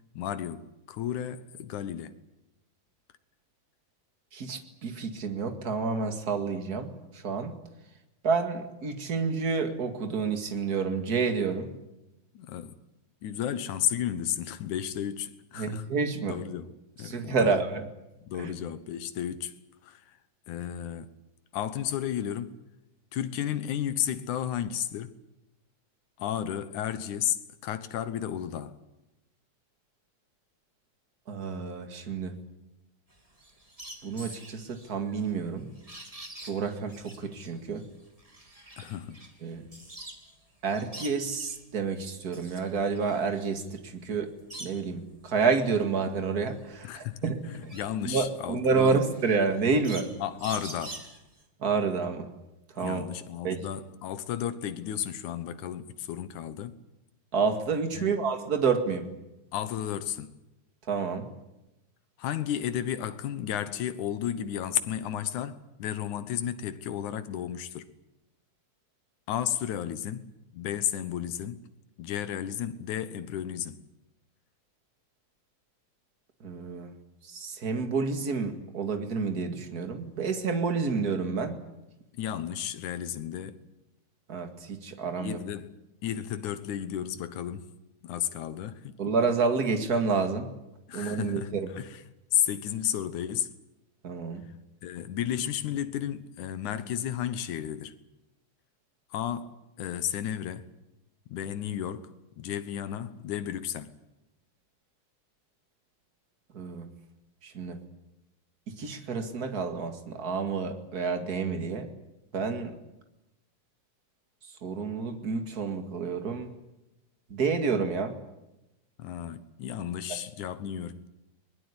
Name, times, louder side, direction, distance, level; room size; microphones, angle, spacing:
voice 1, 0.1-2.2 12.3-12.8 13.2-15.9 16.3-17.6 18.2-19.6 19.8-20.2 20.5-21.1 21.5-22.6 23.1-25.2 26.2-28.8 38.8-39.2 46.8-48.9 50.2-51.0 52.8-56.8 57.9-58.2 59.5-60.4 62.2-67.9 69.3-71.6 72.0-73.8 82.1-83.6 85.2-87.7 88.0-89.0 90.9-93.5 94.8-98.0 99.1-100.7 101.3-103.9 119.0-121.1, left 10 dB, 75° left, 2.6 m, -33 dB
voice 2, 4.3-6.9 7.2-7.6 8.2-11.7 15.6-16.4 17.1-17.8 18.4-18.5 31.3-32.4 34.0-35.7 36.5-37.8 39.4-39.7 40.6-44.3 44.6-47.7 48.1-50.1 51.6-52.3 52.8-53.1 53.4-53.6 57.3-59.1 60.9-61.3 76.4-76.9 77.2-81.6 84.3-85.4 89.0-90.5 90.9-91.7 94.0-94.4 106.5-106.9 107.4-107.8 108.7-111.9 112.3-112.7 114.6-116.5 117.3-118.1, right 5 dB, 35° right, 2.2 m, -29 dB
sound 1, 33.1-40.3 40.6-41.6 42.1-45.0 45.4-51.4, right 1 dB, 10° right, 2.9 m, -46 dB
22.0 x 20.5 x 9.9 m
omnidirectional pair, 3.6 m